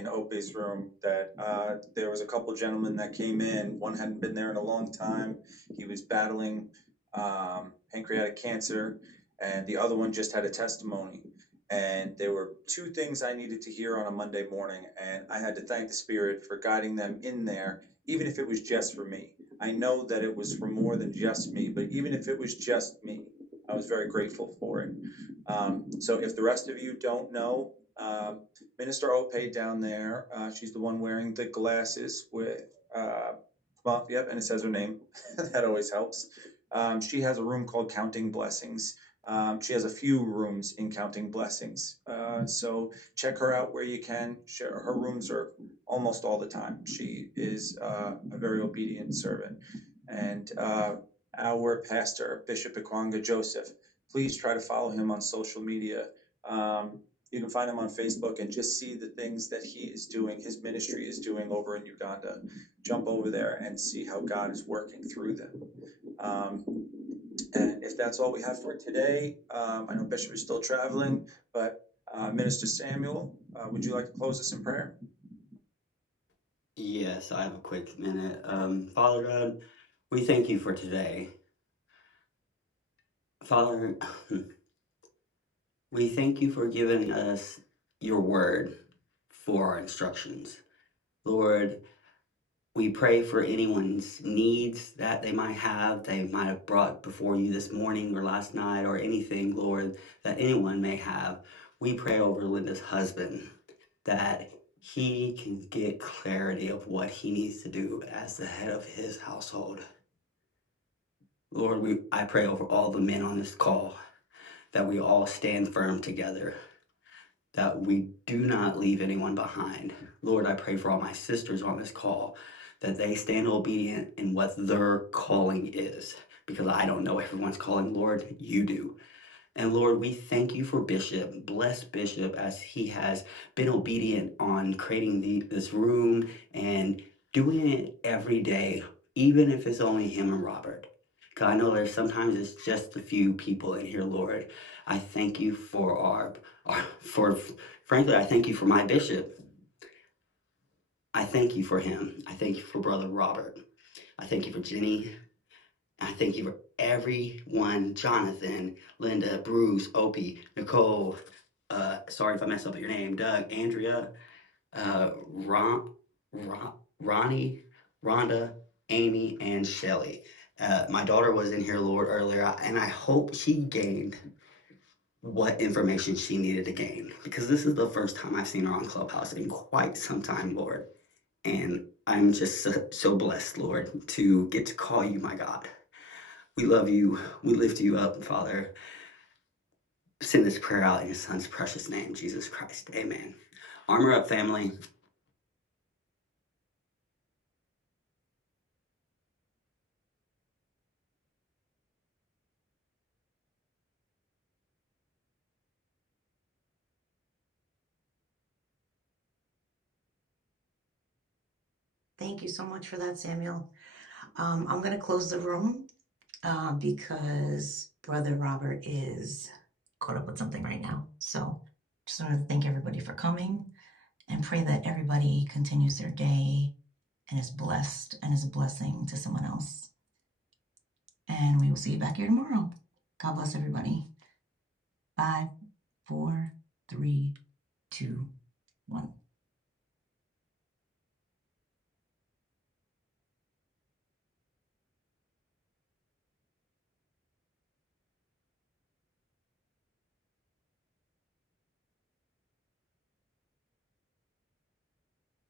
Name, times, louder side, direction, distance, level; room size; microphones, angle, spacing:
voice 1, 0.0-6.7 7.1-11.2 11.7-17.7 18.1-19.3 19.6-23.3 23.7-27.7 28.0-28.4 28.8-32.6 32.9-33.4 33.8-51.0 51.3-53.6 54.1-56.1 56.4-57.0 57.3-71.7 72.1-74.9, equal, 15° right, 0.4 m, -32 dB
voice 2, 76.8-79.5 80.1-81.3 83.4-84.4 85.9-87.5 88.0-88.7 89.5-90.6 91.3-91.7 92.7-103.5 104.1-104.4 104.8-109.9 111.5-114.1 114.4-116.7 117.5-128.9 129.6-136.9 137.3-138.9 139.2-140.8 141.4-146.3 146.7-149.2 151.1-153.5 153.9-155.1 156.0-156.5 156.8-158.7 159.0-161.2 161.7-164.1 164.7-165.8 166.3-166.7 167.0-167.5 168.0-168.5 168.9-170.2 170.6-174.1 175.2-180.8 181.4-181.8 182.1-189.1 190.2-193.3 193.6-194.7, left 2 dB, 70° left, 0.7 m, -28 dB
voice 3, 212.2-215.9 216.4-219.6 220.0-221.5 222.1-223.9 224.3-226.7 227.3-229.8 231.3-232.7 233.2-234.0 235.2-235.5 236.1-236.5 236.9-237.3 237.9-238.3 238.9-239.1, right 1 dB, 90° right, 0.7 m, -31 dB
3.7 x 2.1 x 2.5 m
head